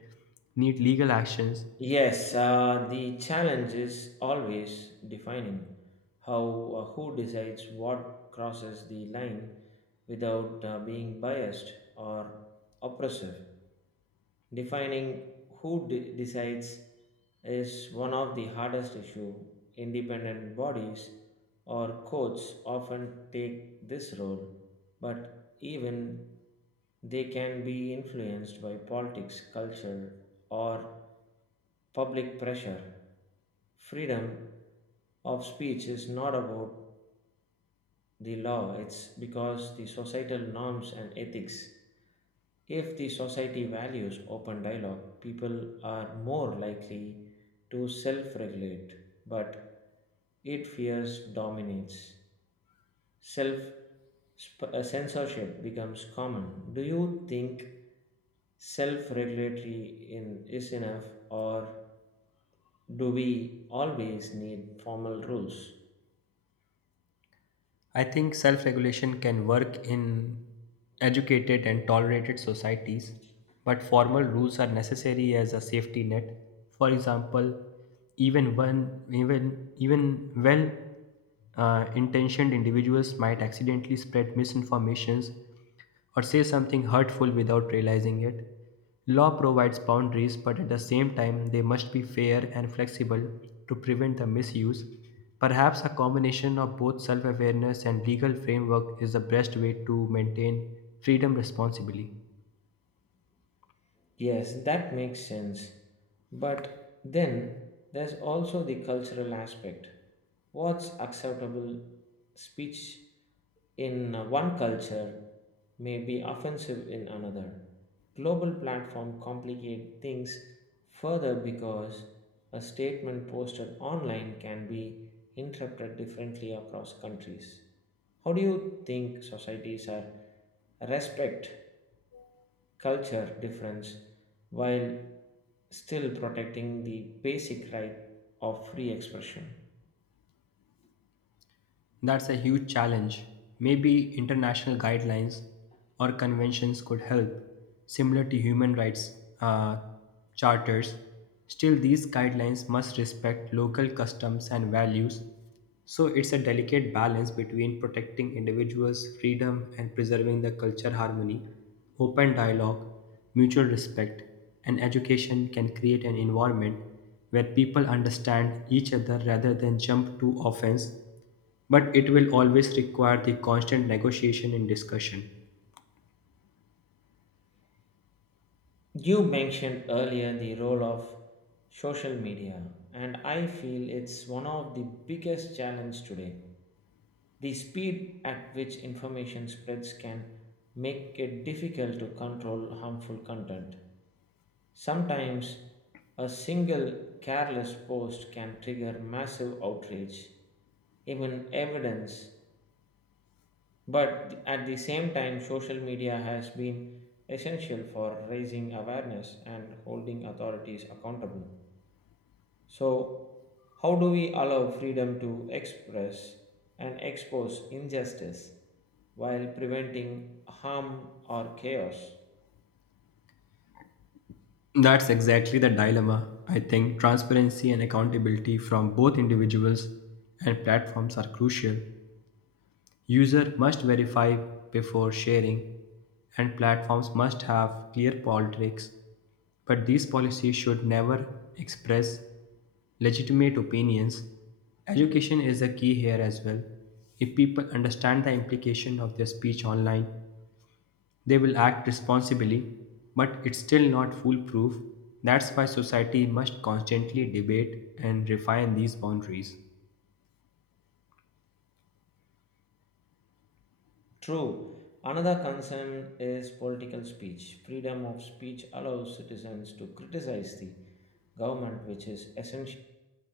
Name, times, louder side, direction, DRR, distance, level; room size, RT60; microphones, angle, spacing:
voice 1, 0.6-1.6 67.9-70.4 71.0-73.1 73.7-76.3 76.8-77.5 78.2-80.8 81.6-85.3 86.2-88.4 89.1-93.3 93.7-94.8 95.4-100.6 101.0-102.1 132.1-132.3 142.0-143.2 143.6-145.4 146.0-147.3 147.9-149.1 149.4-149.8 150.4-150.9 151.6-155.2 155.9-161.4 162.0-162.8 163.3-164.1 164.6-166.8 167.3-170.9 171.7-175.2 224.7-229.9 230.4-231.8 233.1-234.4 234.7-235.6 236.3-238.9 239.7-241.3 241.6-242.2 243.0-244.2 244.9-246.6 247.2-250.1 251.3-252.7 253.2-254.8 255.2-259.5, left 9 dB, 60° left, 14 dB, 0.7 m, -26 dB
voice 2, 1.8-5.7 6.2-8.1 8.3-9.5 10.1-12.4 12.8-13.4 14.5-15.2 15.5-16.8 17.4-19.5 19.8-21.1 21.7-23.6 23.8-24.5 25.0-25.2 25.6-26.2 27.0-30.1 30.5-30.9 31.9-32.9 33.8-34.4 35.2-36.8 38.2-41.7 42.7-47.3 47.7-48.8 49.3-49.6 50.4-52.1 53.2-53.7 54.4-57.6 58.6-61.7 62.9-65.7 104.2-105.7 106.3-106.7 107.0-107.5 107.9-109.9 110.5-111.8 112.4-113.0 113.8-115.2 115.8-117.6 118.2-120.4 120.9-122.0 122.5-125.0 125.4-127.6 128.2-130.2 130.8-131.6 132.8-134.0 134.5-135.0 135.7-138.0 138.4-139.5 178.9-181.1 181.7-186.4 187.4-190.3 190.8-193.7 194.8-195.6 196.2-200.3 201.1-202.3 203.9-206.9 207.3-211.5 212.7-213.1 213.8-216.3 216.8-218.5 219.2-222.1 264.2-264.7 265.0-270.7 271.4-272.8, left 2 dB, 15° left, 6 dB, 1.1 m, -34 dB
7.8 x 7.7 x 5.7 m, 1.1 s
cardioid pair, 70°, 39 cm